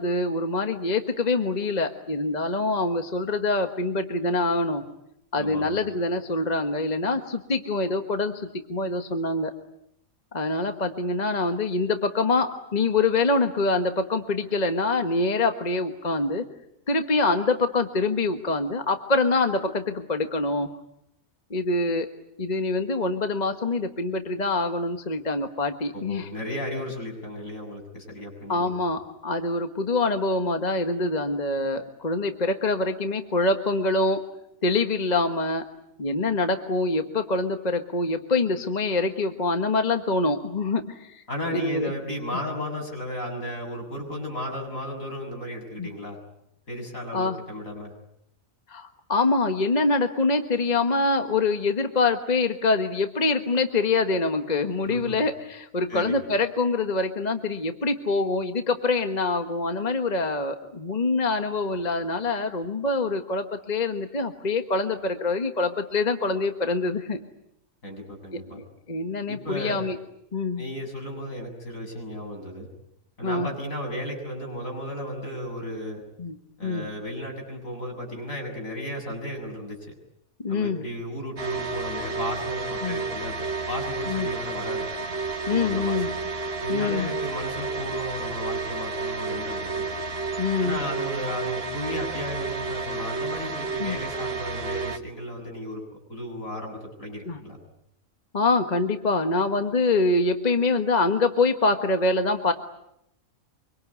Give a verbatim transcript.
அது ஒரு மாரி ஏத்துக்கவே முடியல. இருந்தாலும் அவங்க சொல்றத பின்பற்றி தானே ஆகணும். அது ஆமா. நல்லதுக்கு தானே சொல்றாங்க. இல்லன்னா சுத்திக்கும். ஏதோ குடல் சுத்திக்குமோ ஏதோ சொன்னாங்க. அதனால பார்த்தீங்கன்னா, நான் வந்து இந்த பக்கமா நீ ஒரு வேள உனக்கு அந்த பக்கம் பிடிக்கலன்னா, நேரா அப்படியே உட்காந்து, திருப்பியும் அந்த பக்கம் திரும்பி உட்காந்து, அப்புறம் தான் அந்த பக்கத்துக்கு படுக்கணும். இது இது நீ வந்து ஒன்பது மாசமும் இத பின்பற்றி தான் ஆகணும்னு சொல்லிட்டாங்க பாட்டி. உங்களுக்கு நெறைய அறிவுரை சொல்லியிருக்காங்க இல்லையா? உங்களுக்கு சரியா பின்பற்ற. ஆமா. அது ஒரு புது அனுபவமா தான் இருந்தது. அந்த குழந்தை பிறக்கிற வரைக்குமே குழப்பங்களும், தெளிவில்லாம, என்ன நடக்கும்? எப்ப குழந்தை பிறக்கும்? எப்ப இந்த சுமைய இறக்கி வைப்போம்? அந்த மாரிலாம் தோணும். ஆனா அது நீங்க இத எப்படி மாதம், மாதம் செலவு அந்த ஒரு பொறுப்பு வந்து மாதம் மாதந்தோறும் இந்த மாரி எடுத்துக்கிட்டீங்களா? பெருசா ஆ அளவுல திட்டமிடாம. ஆமா. என்ன நடக்கும்னே தெரியாம ஒரு எதிர்பார்ப்பே இருக்காது. இது எப்படி இருக்கும்னே தெரியாதே நமக்கு. முடிவுல ஒரு சரி. குழந்தை பிறக்குங்கிறது வரைக்கும் தான் தெரியும். எப்படி போகும்? இதுக்கப்புறம் என்ன ஆகும்? அந்த மாரி ஒரு முன் அனுபவம் இல்லாதனால, ரொம்ப ஒரு குழப்பத்திலேயே இருந்துட்டு, அப்படியே குழந்தை பிறக்கிற வரைக்கும் குழப்பத்திலேயே தான் குழந்தையே பிறந்தது. கண்டிப்பா, எ கண்டிப்பா. என்னன்னே இப்ப புரியாம ம். நீங்க சொல்லும்போது எனக்கு சில விஷயம் ஞாபகம் வந்தது. ஆ. நான் பார்த்தீங்கன்னா, வேலைக்கு வந்து மொத மொதல்ல வந்து ஒரு ம். ம். வெளிநாட்டுக்குன்னு போம்போது பார்த்தீங்கன்னா, எனக்கு நெறைய சந்தேகங்கள் இருந்துச்சு. நம்ம ம். இப்படி ஊர் விட்டு ஊர் போறோமே, பாஸ்போர்ட் ம். போட்டு அந்த பாஸ்போர்ட் ம். சரியா வராது. ம். போடுற ம். பாஸ்போர்ட். இருந்தாலும் ம். எனக்கு மனசுல போகணும், நம்ம வாழ்க்கைய மாத்தணும்னு ஒரு எண்ணம் இருந்துச்சு. ஆனா ம். அது ஒரு அது ஒரு புதிய அத்தியாயம்னு தான் சொல்லலாம். அந்த மாரி உங்களுக்கு வேலை சார்ந்த வேலை விஷயங்கள்ல வந்து நீங்க ஒரு புது ஆரம்பத்த தொடங்கியிருக்கீங்களா? ஆ கண்டிப்பா. நான் வந்து எப்பயுமே வந்து அங்க போய் பார்க்குற வேல தான் பாத்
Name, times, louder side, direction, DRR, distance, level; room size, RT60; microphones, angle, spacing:
voice 1, 0.0-4.8 5.3-9.5 10.3-16.4 16.9-20.7 21.5-22.1 22.4-26.3 28.5-34.2 34.6-35.6 36.0-41.2 41.5-41.9 45.8-45.9 47.1-47.4 48.7-67.2 68.5-70.0 70.3-70.6 73.2-73.5 76.2-76.4 76.6-76.9 80.4-80.8 82.8-83.0 84.1-84.3 85.5-86.1 86.7-87.1 90.4-90.8 93.8-94.0 97.3-97.4 98.3-102.5, left 3 dB, 30° left, 7 dB, 1.5 m, -25 dB
voice 2, 5.4-5.8 25.9-28.7 41.3-46.2 46.7-47.9 54.9-55.2 55.9-56.2 67.8-68.6 69.3-69.9 70.6-72.7 73.2-76.0 76.6-79.9 80.5-83.3 83.7-84.9 85.5-86.0 86.6-89.9 90.6-95.8 96.1-97.6, left 1 dB, 70° left, 2 dB, 7.6 m, -34 dB
sound 1, 81.4-95.0, right 4 dB, 45° right, 1.8 m, -31 dB
25.5 x 24.0 x 9.6 m, 0.79 s
omnidirectional pair, 1.4 m